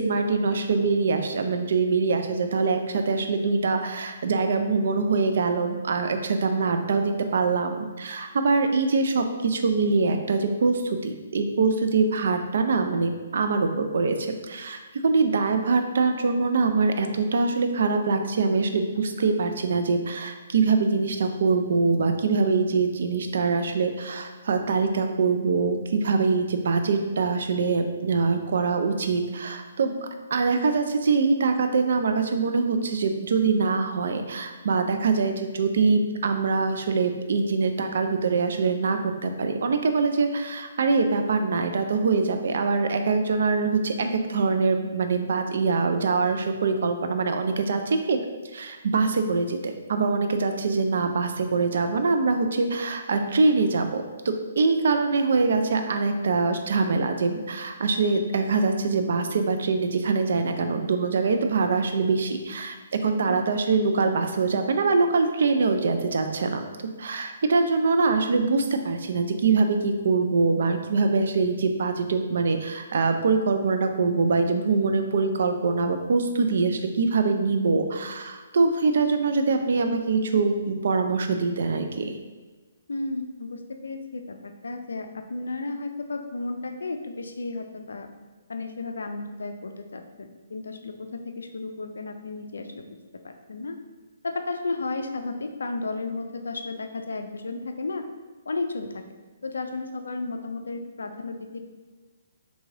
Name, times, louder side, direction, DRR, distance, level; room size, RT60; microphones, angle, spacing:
voice 1, 0.0-29.9 30.3-48.2 48.5-62.8 63.0-66.6 67.0-82.1, right 4 dB, 60° right, 6 dB, 0.4 m, -24 dB
voice 2, 44.0-44.5 63.3-63.4 82.9-88.1 88.5-92.8 93.2-93.8 94.2-98.0 98.5-98.9 99.4-101.6, left 3 dB, 70° left, 6 dB, 0.4 m, -33 dB
3.0 x 2.7 x 3.5 m, 1.3 s
figure-of-eight pair, 130°, 0 cm